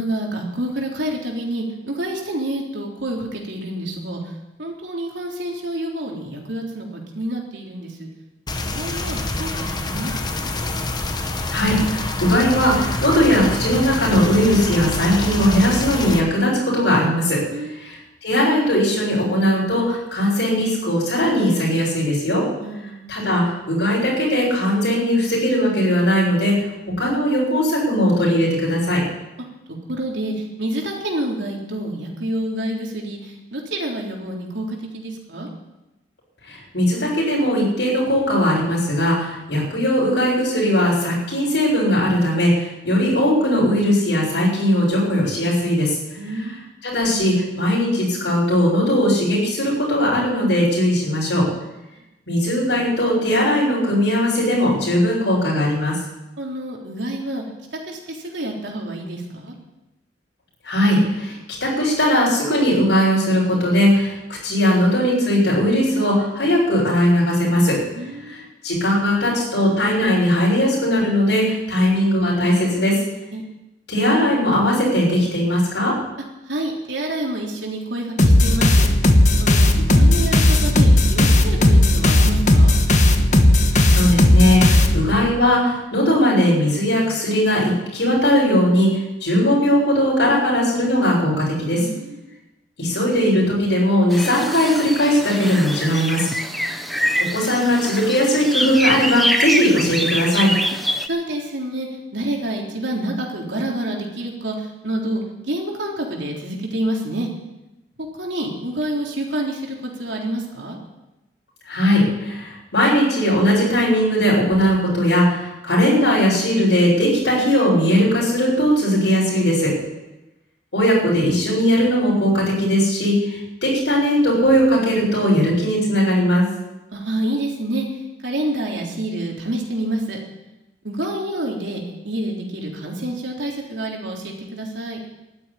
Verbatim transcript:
が学校から帰るたびに、うがいしてねと声をかけているんですが、本当に感染症予防に役立つのか気になっているんです。うがいは効果ですか？はい、うがいは喉や口の中のウイルスや細菌を減らすのに役立つことがあります。手洗いと一緒に行うと感染リスクをさらに下げやすいですよ。はい。ただ、うがいだけで完全に防げるわけではないので、他の予防策も取り入れてください。あ、ところで、水だけのうがいと薬用うがい薬、どちらが予防に効果的ですか？水だけでも一定の効果はありますが、薬用うがい薬は殺菌成分があるため、より多くのウイルスや細菌を除去しやすいです。うん。ただし、毎日使うと喉を刺激することがあるので注意しましょう。水うがいと手洗いの組み合わせでも十分効果があります。あの、うがいは帰宅してすぐやった方がいいですか？はい。帰宅したらすぐにうがいをすることで、口や喉についたウイルスを早く洗い流せます。うん。時間が経つと体内に入りやすくなるので、タイミングが大切です。え、手洗いも合わせてできていますか？あ、はい、手洗いも一緒に声かけしています。あの、うがいのやり方で気をつけるポイントはありますか？そうですね。うがいは喉まで水や薬が行き渡るようにじゅうごびょうほどガラガラするのが効果的です。急いでいる時でもに、さんかい繰り返すだけでも違います。お子さんが続けやすい工夫があれば、ぜひ教えてください。そうですね。誰が一番長くガラガラできるかなど、ゲーム感覚で続けていますね。他にうがいを習慣にするコツはありますか？はい。毎日同じタイミングで行うことや、カレンダーやシールでできた日を見える化すると続けやすいです。親子で一緒にやるのも効果的ですし、できたねと声をかけるとやる気につながります。ああ、いいですね。カレンダーやシール試してみます。うがい以外で家でできる感染症対策があれば教えてください。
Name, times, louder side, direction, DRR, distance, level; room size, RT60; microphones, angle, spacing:
voice 1, 0.0-4.2 4.6-8.1 8.7-10.5 17.5-17.8 22.6-23.3 29.9-35.5 46.2-46.7 56.4-57.4 57.7-59.5 68.0-68.5 73.3-73.4 76.5-78.9 79.4-82.7 91.7-92.3 101.1-107.3 108.2-110.8 126.9-127.9 128.2-130.2 130.8-135.0, right 1 dB, 90° right, -1 dB, 3.6 m, -28 dB
sound 1, 8.5-16.2, left 2 dB, 25° left, 1.1 m, -26 dB
voice 2, 11.5-17.4 17.8-22.4 23.1-26.5 27.0-29.0 36.7-46.0 46.8-51.4 52.3-55.9 60.6-61.3 61.6-64.1 64.4-67.7 68.3-73.0 73.9-75.9 83.9-91.8 92.8-96.3 97.3-100.5 111.7-119.7 120.7-126.4, equal, 90° left, -6 dB, 6.8 m, -19 dB
sound 2, 78.2-85.3, left 1 dB, 40° left, 1.2 m, -15 dB
sound 3, 94.1-101.1, equal, ahead, 0.8 m, -24 dB
12.0 x 9.9 x 9.9 m, 0.98 s
head